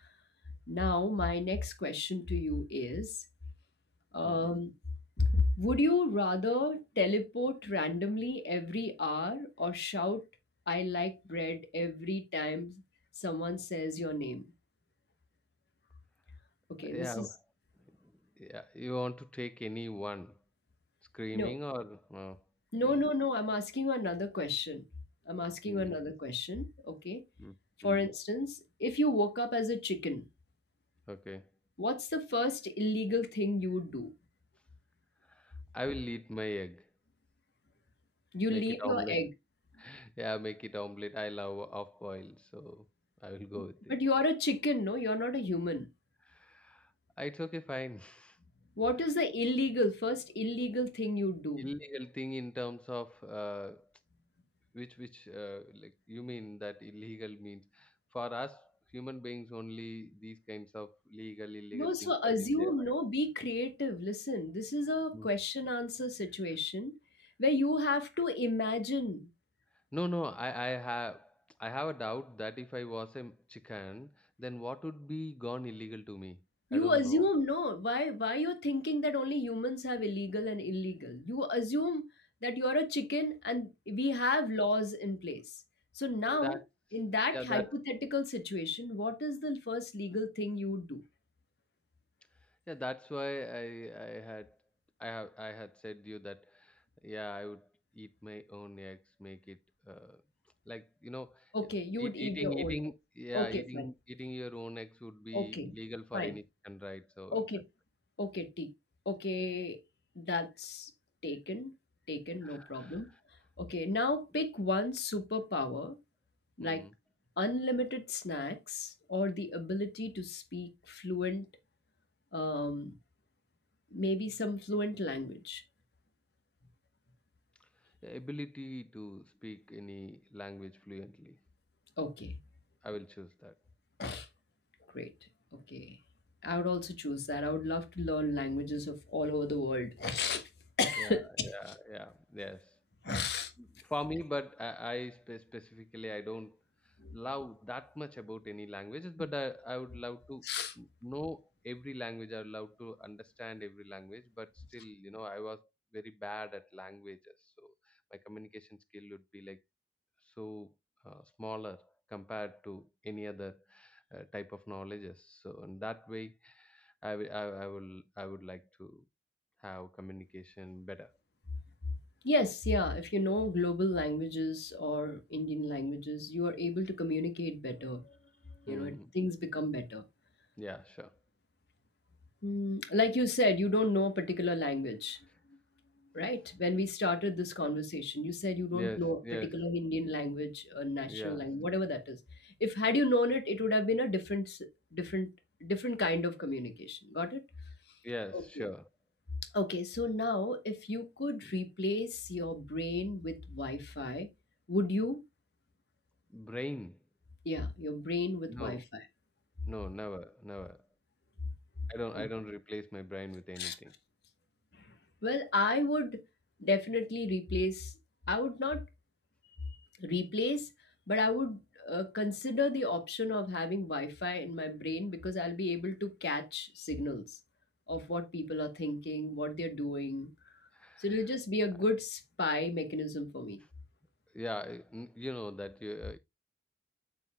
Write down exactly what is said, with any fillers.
Now, my next question to you is, um, would you rather teleport randomly every hour or shout, I like bread every time someone says your name? Okay, this Yeah, is yeah. You want to take any one, no, screaming or uh, no, yeah. no, no. I'm asking you another question. I'm asking you Mm, another question. Okay. mm, For mm. instance, if you woke up as a chicken, Okay. what's the first illegal thing you would do? I will eat my egg. You Make it leave your omelette. egg, Yeah, make it omelette. I love half boiled, so I will go with but it. you are a chicken, no? You're not a human. It's okay, fine. What is the illegal, first illegal thing you do? Illegal thing in terms of uh, which which uh, like you mean that illegal means for us human beings only these kinds of legal illegal No, things so have been there. assume, no, be creative. Listen, this is a Mm. question answer situation where you have to imagine. No, no, I I have I have a doubt that if I was a chicken, then what would be gone illegal to me? I You don't know. assume, no, why why you're thinking that only humans have illegal and illegal? You assume that you're a chicken and we have laws in place. So now, That in that yeah, that hypothetical situation, what is the first legal thing you would do? yeah, that's why I I had I have I had said you that yeah, I would eat my own eggs, make it uh, like you know, Okay, you eat, would eat eating your own egg. eating yeah, Okay, eating fine. eating your own eggs would be Okay, legal for fine. any chicken, right? So that's Okay, okay, T. Okay, that's taken. Taken, no problem. Okay, now pick one superpower like mm. unlimited snacks or the ability to speak fluent, um, maybe some fluent language. Ability to speak any language fluently. Okay, I will choose that. great. Okay, I would also choose that. I would love to learn languages of all over the world. Yeah, yeah, yeah, yes. For me, but I, I spe- specifically I don't love that much about any languages, but I, I would love to know every language. I would love to understand every language, but still, you know, I was very bad at languages, so my communication skill would be like so uh, smaller compared to any other uh, type of knowledges. So in that way, I, will- I, I will I would like to have communication better. Yes, yeah. If you know global languages or Indian languages, you are able to communicate better. You know, it, Hmm. things become better. Yeah, sure. Hmm, like you said, you don't know a particular language, right? When we started this conversation, you said you don't Yes, know a yes, particular Indian language, a national yes, language, whatever that is. If had you known it, it would have been a different, s- different, different kind of communication. Got it? yes, Okay. sure. Okay, so now if you could replace your brain with Wi-Fi, would you? Brain? Yeah, your brain with No, Wi-Fi. no, never, never. I don't, I don't replace my brain with anything. Well, I would definitely replace, I would not replace, but I would uh, consider the option of having Wi-Fi in my brain because I'll be able to catch signals of what people are thinking, what they're doing. So it'll just be a good spy mechanism for me. Yeah, I- n- you know that you, uh,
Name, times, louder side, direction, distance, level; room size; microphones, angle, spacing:
voice 1, 0.7-3.2 4.1-4.7 5.2-10.2 10.7-12.8 13.2-14.4 16.8-17.3 21.3-21.5 22.7-24.8 25.3-27.2 27.8-30.2 31.8-34.1 38.3-39.3 43.9-45.9 48.8-51.7 61.7-66.9 67.4-69.3 76.7-82.0 82.4-85.4 85.9-86.6 86.9-91.0 101.5-102.8 103.3-103.9 105.3-105.7 106.1-106.3 107.3-107.6 108.2-108.7 109.1-109.8 110.2-110.9 111.2-111.7 112.1-113.1 113.6-116.0 116.6-116.8 117.4-121.5 122.3-122.9 123.9-125.6 132.0-132.4 134.0-134.3 134.9-135.1 135.7-136.0 136.4-140.5 140.8-141.5 143.0-143.5 147.0-147.1 150.4-150.7 172.2-178.1 178.7-180.0 182.4-185.2 186.1-192.2 192.6-194.6 194.9-195.3 195.6-197.4 198.3-198.7 199.5-204.3 204.7-205.2 207.4-209.0 212.1-212.2 213.6-213.7 215.2-216.2 216.6-217.9 218.3-218.8 220.0-220.7 221.1-227.2 227.9-230.3 231.0-233.6, left 2 dB, 65° left, 1.2 m, -32 dB
voice 2, 16.8-17.4 18.4-20.3 21.1-22.4 22.8-23.0 25.7-26.0 27.4-27.5 27.8-28.1 31.1-31.5 35.3-36.9 38.5-39.2 39.8-42.8 43.2-43.8 46.3-46.9 47.2-48.4 51.6-53.9 54.7-62.9 65.1-65.3 69.9-71.3 71.6-76.4 76.7-77.2 84.3-84.4 86.3-86.6 87.3-87.8 92.7-94.6 95.0-97.7 98.0-99.6 99.9-100.2 100.7-101.5 102.0-107.4 112.4-113.2 116.6-116.9 128.0-131.4 132.8-133.5 141.0-142.8 143.6-146.6 147.1-150.4 150.8-159.6 160.2-160.7 161.0-169.0 169.6-171.1 178.7-179.1 180.6-181.2 188.7-189.5 191.1-191.5 198.0-198.9 201.4-201.5 206.3-207.0 208.5-208.8 209.7-210.8 211.9-213.9 230.7-231.1 234.3-236.2, left 1 dB, 5° left, 0.3 m, -42 dB
9.2 x 7.5 x 2.2 m
head